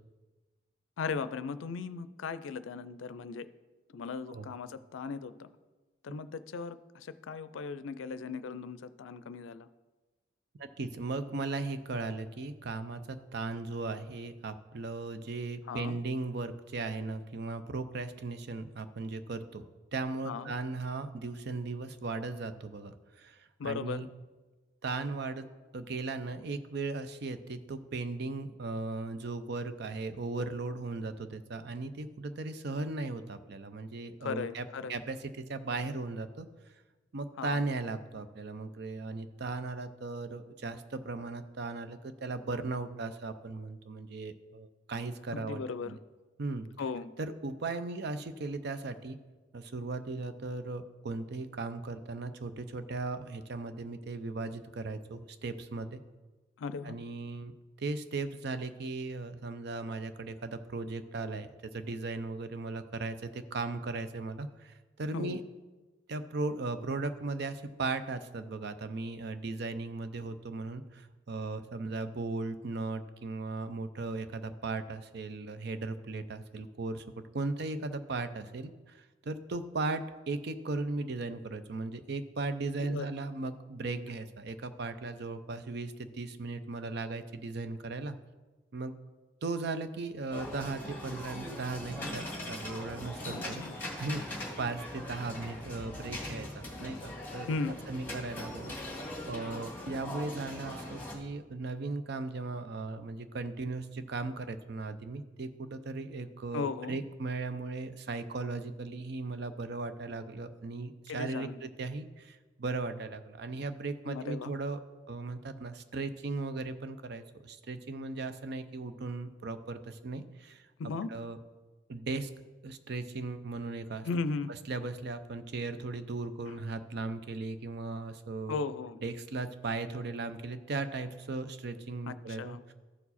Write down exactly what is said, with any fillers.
अरे बापरे! मग तुम्ही मग काय केलं त्यानंतर? म्हणजे तुम्हाला जो हो. कामाचा ताण येत होता, तर मग त्याच्यावर अशा काय उपाययोजना केल्या जेणेकरून तुमचा ताण कमी झाला? नक्कीच. मग मला हे कळालं, की कामाचा ताण जो आहे, आपलं जे हां, पेंडिंग वर्क जे आहे ना किंवा प्रोक्रॅस्टिनेशन आपण जे करतो, त्यामुळं हां. ताण हा दिवसेंदिवस वाढत जातो बघा. आणि बरोबर. ताण वाढत गेला ना, एक वेळ अशी येते तो पेंडिंग अ, जो वर्क आहे ओव्हरलोड होऊन जातो त्याचा आणि ते कुठेतरी सहन नाही होत आपल्याला म्हणजे अ, खरंय, कॅप खरंय. कॅपॅसिटीच्या बाहेर होऊन जातं. मग ताण हां. यायला लागतो आपल्याला मग रे आणि ताण आला तर जास्त प्रमाणात ताण आलं तर त्याला बर्नआउट असं आपण म्हणतो म्हणजे अ, काहीच करावं अगदी वाटत बरोबर. नाही. हं. हो. तर उपाय मी असे केले त्यासाठी अ, सुरुवातीला तर अ, कोणतेही काम करताना छोट्या-छोट्या ह्याच्यामध्ये मी ते विभाजित करायचो स्टेप्समध्ये अरे वाह! आणि ते स्टेप्स झाले की अ, समजा माझ्याकडे एखादा प्रोजेक्ट आलाय, त्याचं डिझाइन वगैरे मला करायचं ते काम करायचंय मला. तर हो. मी त्या प्रो अ, प्रॉडक्टमध्ये असे पार्ट असतात बघा. आता मी अ, डिझायनिंगमध्ये होतो म्हणून अ, समजा बोल्ट, नट किंवा मोठं एखादा पार्ट असेल, हेडर प्लेट असेल, कोर सपोर्ट कोणताही एखादा पार्ट असेल, तर तो पार्ट एक-एक करून मी डिझाइन करायचो. म्हणजे एक पार्ट डिझाइन बरं. झाला, मग ब्रेक घ्यायचा. एका पार्टला जवळपास वीस ते तीस मिनिट मला लागायचे डिझाइन करायला. मग तो झाला की अ, दहा ते पंधरा मिनिट दहा नाही अ, एवढा नसतं टाईम. पाच ते दहा मिनिट ब्रेक घ्यायचा, नाही का? तर हं. असं मी करायला लागलो. अ, यामुळे झालं असं की नवीन काम जेव्हा अ, म्हणजे कंटिन्यूअस जे काम करायचो ना आधी मी, ते कुठेतरी एक अ, हो, हो. ब्रेक मिळाल्यामुळे सायकॉलॉजिकलीही मला बरं वाटायला लागलं आणि किती छान. शारीरिकरित्याही बरं वाटायला लागलं आणि ह्या ब्रेकमध्ये अरे मी वाह! थोडं अ, म्हणतात ना स्ट्रेचिंग वगैरे पण करायचो. स्ट्रेचिंग म्हणजे असं नाही की उठून प्रॉपर तसे नाही. मग? आपलं डेस्क स्ट्रेचिंग म्हणून एक हं, असतं. हं. बसल्या-बसल्या आपण चेअर थोडी दूर करून हात लांब केले किंवा असं हो, हो. डेस्कलाच पाय थोडे लांब केले, त्या टाइपचं स्ट्रेचिंग मी अच्छा. करायचो.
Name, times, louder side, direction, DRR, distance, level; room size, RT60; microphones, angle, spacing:
voice 1, 1.0-3.5 3.9-5.5 6.0-9.7 15.7-16.0 20.3-20.5 23.6-24.1 34.2-35.0 37.4-37.6 45.3-46.0 46.8-47.1 56.6-57.0 65.1-65.4 82.9-83.1 93.3-93.7 96.0-96.1 96.8-97.0 97.5-97.8 106.5-107.0 111.1-111.6 114.0-114.5 120.8-121.1 124.0-124.5 128.5-129.0 132.1-132.6, left 4 dB, 90° left, 14 dB, 0.4 m, -37 dB
voice 2, 10.6-19.6 19.9-24.1 24.8-25.5 25.7-36.5 37.1-46.0 46.4-46.7 47.2-49.2 49.5-56.0 56.8-57.5 57.8-65.4 66.1-88.2 88.7-88.9 89.4-94.3 94.6-97.5 97.9-98.7 99.3-114.8 115.1-120.7 121.1-121.4 121.9-122.3 122.6-124.1 124.7-128.6 129.0-132.7, right 3 dB, 60° right, 10 dB, 0.5 m, -37 dB
sound 1, 90.3-101.1, left 1 dB, 10° left, 1.9 m, -41 dB
13.5 x 4.6 x 4.1 m, 1.2 s
head